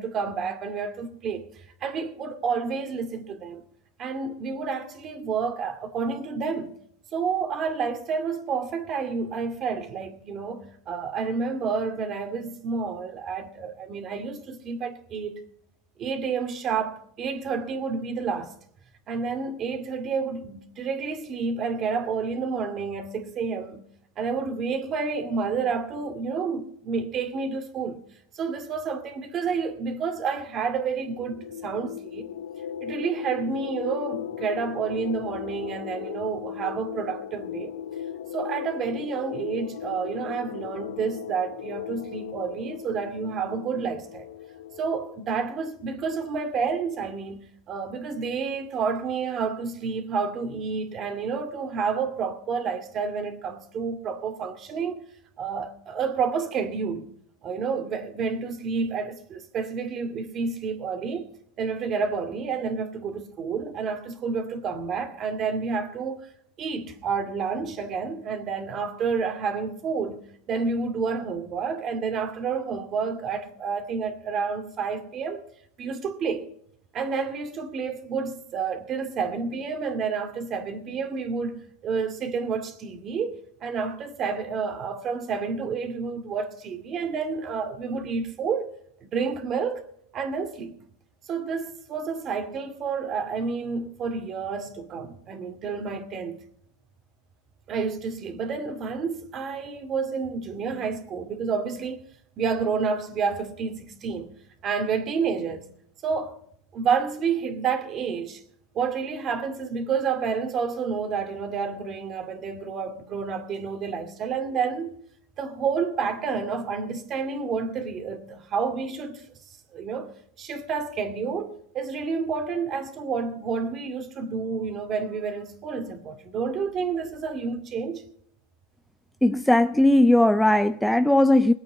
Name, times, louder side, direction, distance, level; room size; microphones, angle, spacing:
voice 1, 0.0-1.5 1.8-3.6 4.0-6.7 7.1-15.4 16.0-18.5 19.1-23.8 24.2-28.0 28.3-32.3 32.8-37.7 38.3-44.2 44.8-55.0 55.4-57.1 57.4-61.3 61.6-66.2 66.6-70.2 70.5-75.4 75.8-76.5 76.9-88.7 89.0-89.8 90.1-90.7 91.3-96.4 97.7-102.0 102.4-104.3 104.6-105.7 106.0-106.4 106.7-108.4 108.7-115.0 115.4-119.2 119.7-120.1 120.4-128.0, right 5 dB, 35° right, 2.3 m, -29 dB
sound 1, 31.0-45.3, left 9 dB, 85° left, 0.6 m, -37 dB
voice 2, 129.2-131.5, left 1 dB, ahead, 0.4 m, -18 dB
21.0 x 8.7 x 5.0 m
supercardioid pair, 130°, 0 cm